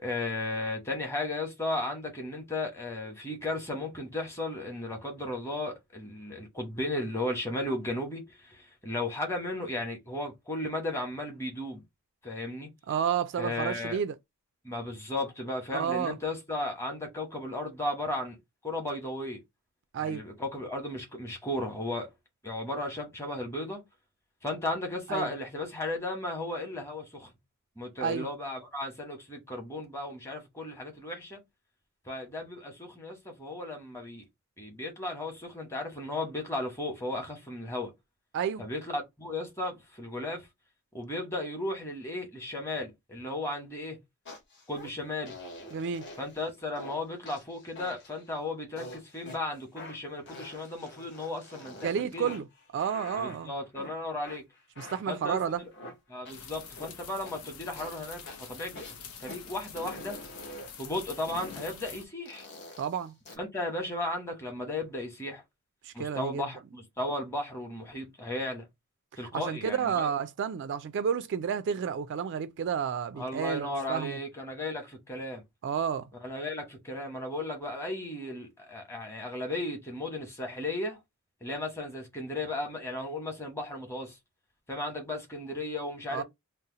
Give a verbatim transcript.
آه، تاني حاجة يا اسطى، عندك ان انت آه، في كارثة ممكن تحصل، ان لا قدر الله ال- القطبين اللي هو الشمالي والجنوبي، لو حاجة منه يعني هو كل مدى عمال بيدوب، فاهمني؟ اه، بسبب الحراره آه، الشديده. ما بالظبط بقى، فاهم؟ لان انت اه، يا اسطى عندك كوكب الارض ده عبارة عن كرة بيضاوية. ايوه، يعني كوكب الارض مش مش كورة، هو يعني عبارة عن شب- شبه البيضة. فانت عندك لسه ايوه، الاحتباس الحراري ده ما هو الا هواء سخن، مت- اللي ايوه، هو بقى عباره عن ثاني اكسيد الكربون بقى، ومش عارف كل الحاجات الوحشه. فده بيبقى سخن يا اسطى، فهو لما بي بي- بيطلع الهواء السخن، انت عارف ان هو بيطلع لفوق، فهو اخف من الهواء. ايوه، فبيطلع لفوق يا اسطى في الغلاف، وبيبدا يروح للايه، للشمال، اللي هو عند ايه، القطب الشمالي. جميل. فانت بس لما هو بيطلع فوق كده، فانت هو بيتركز فين بقى؟ عند القطب الشمالي. القطب الشمالي ده المفروض ان هو اصلا منطقه جليد ثلجيه. كله، اه، اه، اه. بالظبط، الله ينور عليك. مش مستحمل فانت الحراره ده. اصلا آه بالظبط، فانت بقى لما تدي له حراره هناك، فطبيعي خليك واحده واحده، ببطء طبعا هيبدا يسيح. طبعا. فانت يا باشا بقى عندك لما ده يبدا يسيح، المشكله دي مستوى البحر جدا. مستوى البحر والمحيط هيعلى عشان تلقائي كده يعني بقى. استنى، ده عشان كده بيقولوا اسكندريه هتغرق وكلام غريب كده الله بيتقال مش ينور فاهمه. عليك، انا جاي لك في الكلام. اه، انا جاي لك في الكلام، انا بقول لك بقى اي يعني اغلبيه المدن الساحليه، اللي هي مثلا زي اسكندريه بقى، يعني لو نقول مثلا البحر المتوسط، فاهم؟ عندك بقى اسكندريه ومش اه، عارف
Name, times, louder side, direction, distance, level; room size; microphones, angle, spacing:
voice 1, 0.0-11.8 12.2-12.7 13.4-14.0 14.6-18.4 18.6-19.4 20.0-22.1 22.4-23.8 24.4-27.3 27.8-31.4 32.0-34.2 34.6-37.9 38.6-40.5 40.9-44.0 44.7-45.3 46.2-52.3 53.1-54.4 55.1-55.7 56.1-58.2 58.5-58.9 59.2-60.2 60.8-62.5 63.4-65.4 65.9-68.7 69.2-70.1 73.2-75.4 76.2-81.0 81.4-84.2 84.7-86.2, left 2 dB, 10° left, 0.9 m, -35 dB
voice 2, 12.9-14.1 15.7-16.2 19.9-20.2 25.1-25.3 28.0-28.3 38.3-38.6 45.7-46.1 51.8-52.5 52.7-53.5 54.8-55.6 62.8-63.1 65.8-66.5 69.3-74.2 75.6-76.1 86.1-86.2, right 7 dB, 55° right, 0.3 m, -31 dB
sound 1, 44.3-44.9 45.3-46.4 46.8-47.0 47.3-48.2 48.8-49.4 49.8-51.9 52.3-53.9 54.2-56.9 57.3-57.4 57.8-59.4 59.8-60.7 61.3-61.7 62.3-63.4, left 1 dB, 55° left, 1.0 m, -46 dB
sound 2, 56.3-62.0, left 6 dB, 85° left, 0.6 m, -46 dB
2.7 x 2.1 x 3.8 m
head